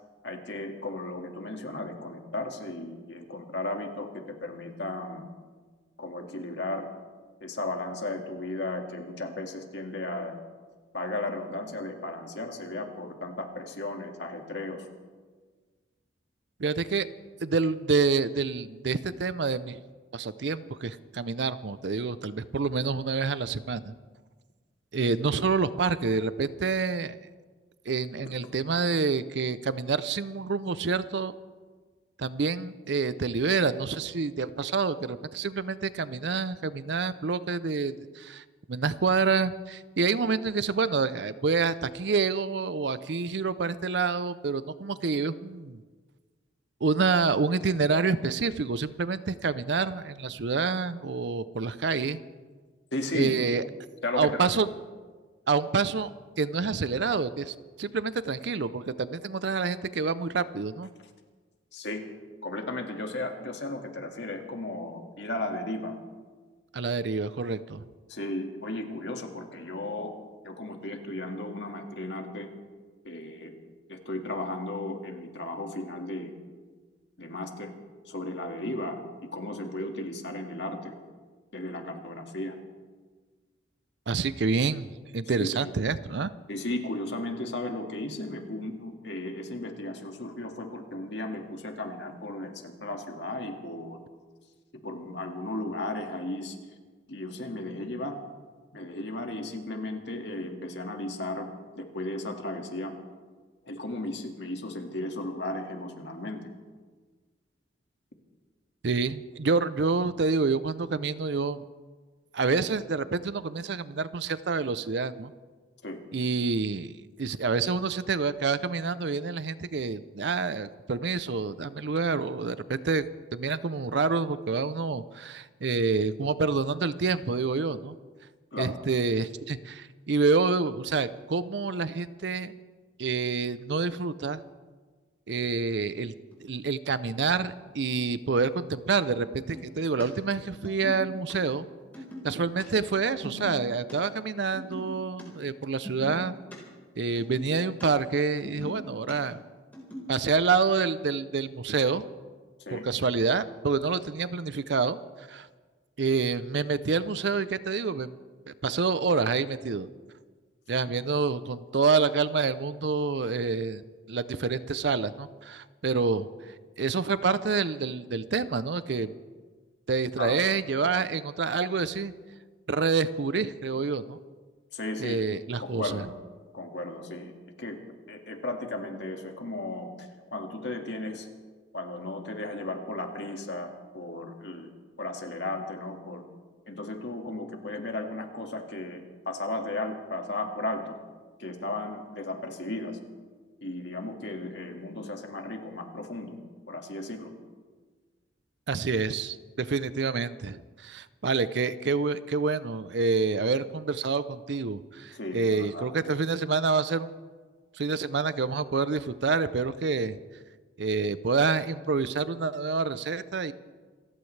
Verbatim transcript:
Hay que, como lo que tú mencionas, desconectarse y, y encontrar hábitos que te permitan como equilibrar esa balanza de tu vida que muchas veces tiende a, valga la redundancia, a desbalancearse, vea, por tantas presiones, ajetreos. Fíjate que del, de, del, de este tema de mis pasatiempos, que es caminar, como te digo, tal vez por lo menos una vez a la semana, eh, no solo los parques, de repente en, en el tema de que caminar sin un rumbo cierto también eh, te libera. No sé si te ha pasado que de repente simplemente caminas, caminas bloques de, caminas cuadras, y hay un momento en que dices, bueno, voy hasta aquí llego, o aquí giro para este lado, pero no como que lleves un Una, un itinerario específico, simplemente es caminar en la ciudad o por las calles, sí, sí, eh, a, un paso, a un paso que no es acelerado, que es simplemente tranquilo, porque también te encuentras a la gente que va muy rápido, ¿no? Sí, completamente, yo sé, yo sé a lo que te refieres, es como ir a la deriva. A la deriva, correcto. Sí, oye, curioso, porque yo, yo como estoy estudiando una maestría en arte, eh, estoy trabajando en mi trabajo final de de máster sobre la deriva y cómo se puede utilizar en el arte desde la cartografía. Así que bien, interesante esto, ¿no? Sí, sí, curiosamente, ¿sabes lo que hice? Me, eh, esa investigación surgió fue porque un día me puse a caminar por el centro de la ciudad y por, y por algunos lugares ahí, y yo sé, me dejé llevar, me dejé llevar y simplemente eh, empecé a analizar después de esa travesía el cómo me, me hizo sentir esos lugares emocionalmente. Sí, yo, yo te digo, yo cuando camino, yo a veces de repente uno comienza a caminar con cierta velocidad, ¿no? Sí. Y, y a veces uno siente que va caminando y viene la gente que, ah, permiso, dame lugar, o de repente te miran como raro porque va uno eh, como perdonando el tiempo, digo yo, ¿no? Claro. Este, y veo, o sea, cómo la gente eh, no disfruta eh, el el caminar y poder contemplar. De repente, te digo, la última vez que fui al museo, casualmente fue eso, o sea, estaba caminando eh, por la ciudad, eh, venía de un parque y dije, bueno, ahora pasé al lado del, del, del museo, sí, por casualidad, porque no lo tenía planificado, eh, me metí al museo y ¿qué te digo? Me, pasé dos horas ahí metido, ya viendo con toda la calma del mundo eh, las diferentes salas, ¿no? Pero eso fue parte del, del, del tema, ¿no? Que te distraes, llevas, encontrás algo de sí, redescubrís, creo yo, ¿no? Sí, sí, eh, las concuerdo, cosas. Concuerdo, sí. Es que es, es prácticamente eso, es como cuando tú te detienes, cuando no te dejas llevar por la prisa, por, por acelerarte, ¿no? Por, entonces tú como que puedes ver algunas cosas que pasabas, de, pasabas por alto, que estaban desapercibidas. Y digamos que el, el mundo se hace más rico, más profundo, por así decirlo. Así es, definitivamente. Vale, qué, qué, qué bueno eh, haber conversado contigo. Sí, eh, creo que este fin de semana va a ser un fin de semana que vamos a poder disfrutar. Espero que eh, puedas improvisar una nueva receta y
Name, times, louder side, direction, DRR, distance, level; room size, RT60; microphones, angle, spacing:
voice 1, 0.2-5.3 6.0-6.9 7.4-10.4 10.9-14.9 52.9-53.3 54.0-54.5 61.7-62.0 62.4-66.0 68.1-70.1 70.4-72.5 73.0-73.5 73.9-76.3 77.2-77.7 78.1-79.0 79.3-80.9 81.5-82.6 85.4-85.7 86.5-94.0 94.8-96.6 97.1-98.2 98.7-101.5 101.8-102.9 103.7-106.5 115.8-116.0 128.5-128.8 152.6-152.9 170.2-170.3 174.7-175.2 175.6-176.1 176.5-177.3 177.6-177.8 178.1-181.3 181.7-186.2 186.7-191.0 191.4-193.0 193.6-196.4 196.7-197.3 205.1-205.9, left 2 dB, 70° left, 4 dB, 1.9 m, -35 dB
voice 2, 16.6-17.1 17.4-19.8 20.1-23.9 24.9-27.2 27.9-31.3 32.2-45.8 46.8-52.2 53.1-53.6 54.2-54.7 55.5-56.1 56.4-60.9 66.7-67.8 84.1-86.3 108.8-111.6 112.3-115.3 116.1-128.0 128.6-132.5 133.0-134.4 135.3-136.1 136.4-141.7 142.2-146.3 147.0-149.4 150.1-152.0 152.7-155.0 155.3-155.5 156.0-158.1 158.6-159.9 160.7-163.8 164.1-166.3 166.8-169.1 169.9-172.1 172.7-174.2 175.0-176.0 198.7-207.1 207.8-210.2 210.8-213.5, right 4 dB, 65° right, 15 dB, 0.6 m, -27 dB
sound 1, 136.3-136.4 139.3-140.0 140.3-141.4 141.6-142.6 142.9-143.9 144.4-145.2 145.5-146.5 146.8-147.9 148.1-149.1 149.7-150.1, left 1 dB, 10° left, 4.3 m, -41 dB
28.0 x 15.0 x 3.3 m, 1.4 s
head